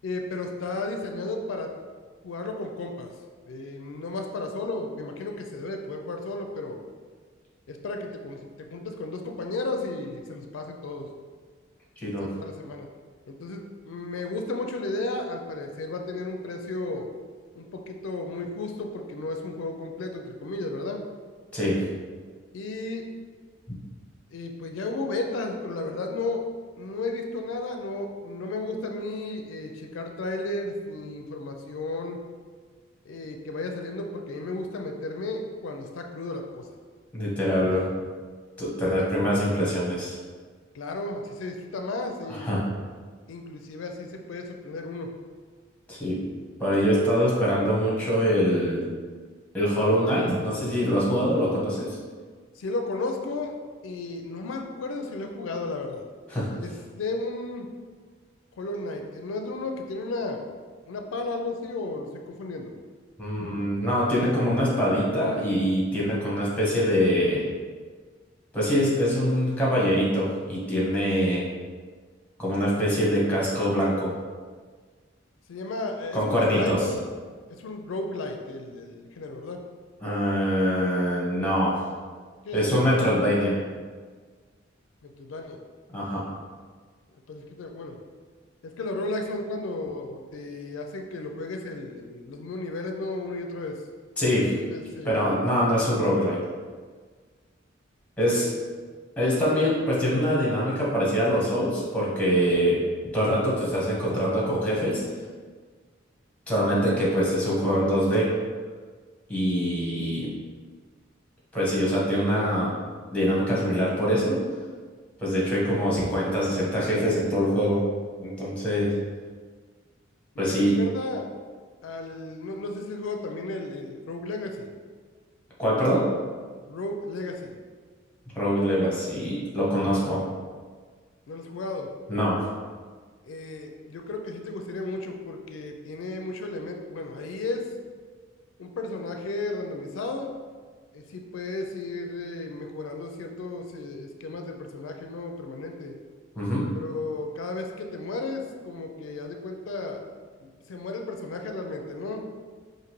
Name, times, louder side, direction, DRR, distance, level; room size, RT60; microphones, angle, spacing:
voice 1, 0.0-1.7 2.2-3.1 3.5-6.8 7.7-11.1 12.2-12.9 13.3-17.1 17.6-21.1 22.5-23.0 24.3-26.4 26.8-32.2 33.1-36.7 39.0-39.1 40.7-42.6 43.3-45.1 52.6-53.6 53.8-56.1 56.5-57.7 58.6-60.4 60.9-62.7 75.5-77.0 77.5-79.6 82.4-83.0 85.0-85.6 87.3-88.0 88.6-93.8 94.3-95.4 98.3-98.5 120.4-121.3 121.8-124.7 126.7-127.6 131.3-131.9 133.2-137.7 138.6-140.3 140.9-145.9 146.7-150.0 150.4-152.3, left 2 dB, 80° left, 4 dB, 0.4 m, -34 dB
voice 2, 12.0-12.3 21.5-21.8 23.7-23.8 37.1-37.9 38.6-40.1 42.3-42.6 45.9-46.3 46.6-48.8 49.5-52.0 56.3-56.5 63.2-67.4 68.5-71.4 72.4-74.1 76.1-76.8 80.0-81.8 82.5-83.6 85.9-86.2 94.2-94.5 95.0-96.4 98.2-98.5 99.2-102.8 103.1-105.0 106.5-108.3 109.3-110.3 111.5-112.7 113.1-114.4 115.2-117.8 118.2-118.9 120.4-120.8 125.6-126.0 128.3-130.2 132.1-132.5 146.4-146.7, equal, 5° left, -6 dB, 1.1 m, -24 dB
5.1 x 2.6 x 3.0 m, 1.6 s
head